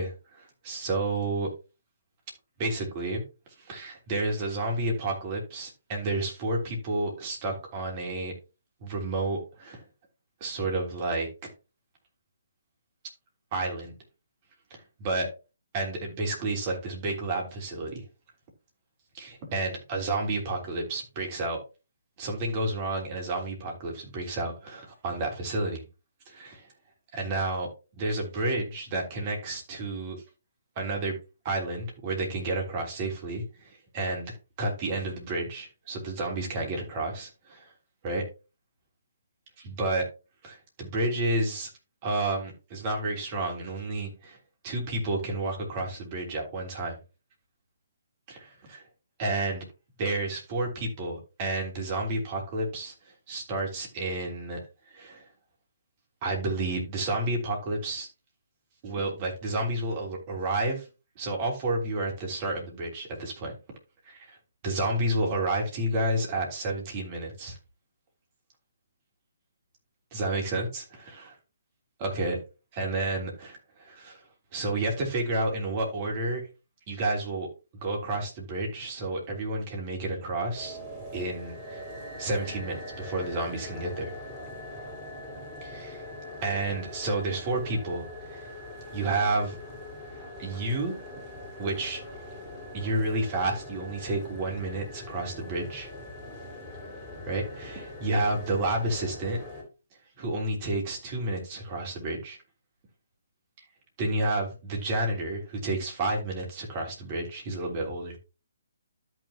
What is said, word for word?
So basically, there's a zombie apocalypse, and there's four people stuck on a remote sort of like island. But and it basically it's like this big lab facility. And a zombie apocalypse breaks out. Something goes wrong, and a zombie apocalypse breaks out on that facility. And now there's a bridge that connects to another island where they can get across safely and cut the end of the bridge so the zombies can't get across, right? But the bridge is um is not very strong, and only two people can walk across the bridge at one time. And there's four people, and the zombie apocalypse starts in, I believe, the zombie apocalypse will, like, the zombies will arrive. So all four of you are at the start of the bridge at this point. The zombies will arrive to you guys at seventeen minutes. Does that make sense? Okay. And then, so you have to figure out in what order you guys will go across the bridge so everyone can make it across in seventeen minutes before the zombies can get there. And so there's four people. You have you, which you're really fast. You only take one minute to cross the bridge, right? You have the lab assistant, who only takes two minutes to cross the bridge. Then you have the janitor, who takes five minutes to cross the bridge. He's a little bit older.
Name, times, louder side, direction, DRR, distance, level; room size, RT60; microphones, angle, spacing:
voice 1, 0.0-1.5 2.6-3.2 3.6-8.3 8.8-9.8 10.4-11.3 13.5-13.9 15.0-15.3 15.7-18.1 19.1-21.6 22.2-25.8 26.2-26.7 27.1-27.7 27.9-30.2 30.7-31.1 31.4-37.7 38.0-38.2 39.6-40.1 40.4-41.7 42.0-44.4 44.6-47.0 48.3-48.9 49.2-49.6 50.0-52.9 53.3-54.6 54.9-55.3 56.2-58.1 58.8-60.9 61.1-63.5 64.0-64.4 64.6-67.6 70.1-71.3 72.0-72.4 72.7-74.2 74.5-76.5 76.9-77.5 77.8-80.8 81.1-81.9 82.2-84.1 85.6-86.0 86.4-88.5 88.9-89.6 90.4-91.1 91.6-92.0 92.7-95.9 97.2-99.4 100.2-102.4 104.0-108.2, right 2 dB, 30° right, 0 dB, 3.3 m, -30 dB
sound 1, 80.5-99.6, left 1 dB, 10° left, 3.3 m, -42 dB
12.5 x 6.2 x 2.9 m, 0.30 s
figure-of-eight pair, 135°, 0 cm